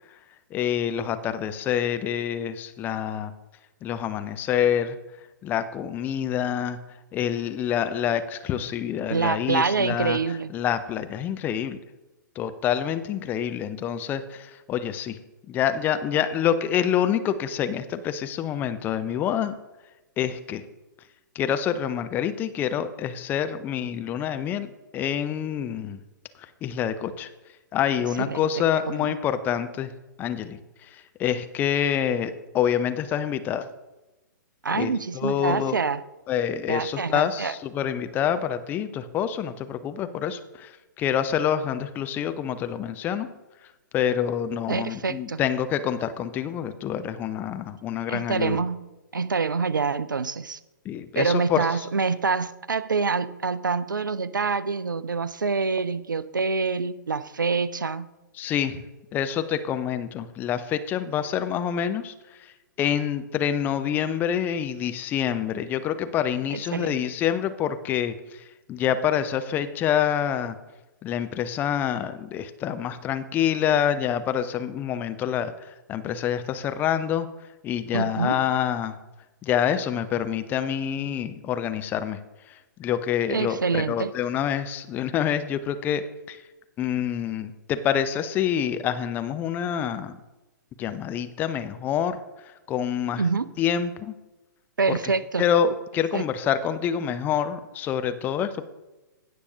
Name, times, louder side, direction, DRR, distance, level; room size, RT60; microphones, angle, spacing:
voice 1, 0.5-3.3 3.8-5.0 5.4-6.8 7.1-10.2 10.5-11.8 12.4-15.2 15.5-19.5 20.2-20.6 21.3-26.0 26.4-27.3 27.7-33.7 34.7-35.8 36.3-43.3 43.9-48.6 50.8-51.9 58.4-58.8 59.1-70.6 71.0-77.3 77.6-79.0 79.4-82.2 82.5-86.0 86.3-86.4 86.8-90.1 90.8-93.3 93.6-94.1 94.9-95.1 95.4-98.6, left 9 dB, 15° left, 10 dB, 0.5 m, -27 dB
voice 2, 9.1-10.5 28.2-28.4 28.7-29.1 34.6-36.0 36.7-37.5 44.7-45.4 48.1-48.9 49.1-50.6 51.2-58.1 66.7-67.0 77.9-78.4 83.3-84.1 93.2-93.5 94.8-95.4 96.1-96.2, right 4 dB, 75° right, 17 dB, 0.5 m, -26 dB
16.5 x 6.3 x 2.8 m, 1.1 s
figure-of-eight pair, 120°, 11 cm